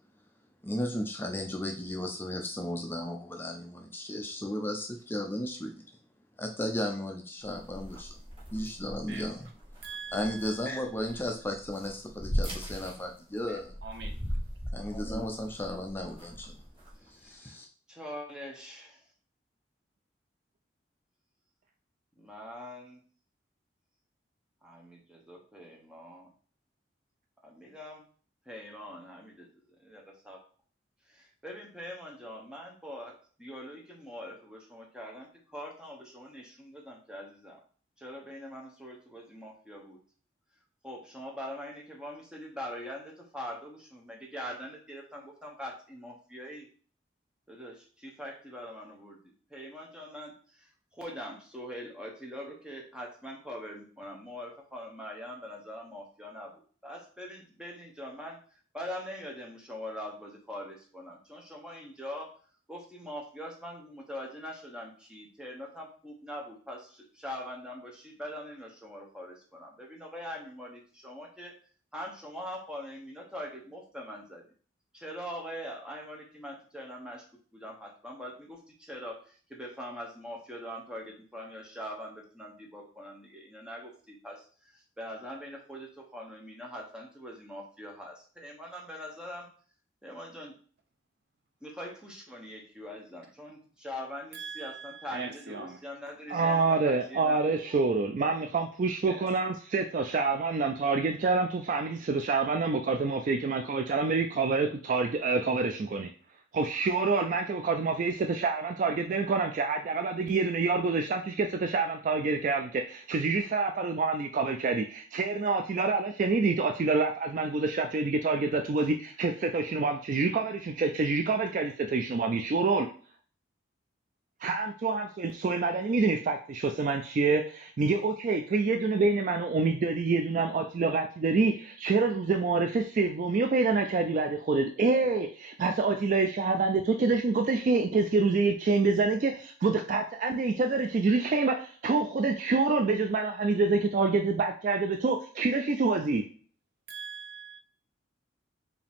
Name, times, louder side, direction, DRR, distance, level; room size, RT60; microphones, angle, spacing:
voice 1, 0.6-5.8 6.4-8.2 8.5-9.5 10.1-13.7 14.7-16.6 17.1-17.7, left 1 dB, 10° left, 2 dB, 0.5 m, -35 dB
sound 1, 7.4-17.2, equal, 30° right, 1.3 m, -38 dB
voice 2, 9.8-10.8 13.5-14.2 94.3-95.8 99.1-99.2 146.9-147.6, right 5 dB, 60° right, 5 dB, 0.7 m, -42 dB
voice 3, 17.2-17.6 17.9-19.0 22.2-23.0 24.6-26.3 27.4-28.0 28.5-29.5 29.8-30.4 31.1-37.6 38.0-40.0 40.8-46.7 47.5-56.5 56.8-58.4 58.7-62.3 62.7-71.5 71.9-74.4 74.9-77.2 77.5-89.5 90.0-90.6 91.6-97.8, equal, 5° right, -1 dB, 0.9 m, -43 dB
voice 4, 96.3-106.1 106.5-122.9 124.4-146.2, right 3 dB, 45° right, 5 dB, 0.3 m, -27 dB
4.9 x 2.8 x 3.5 m, 0.43 s
head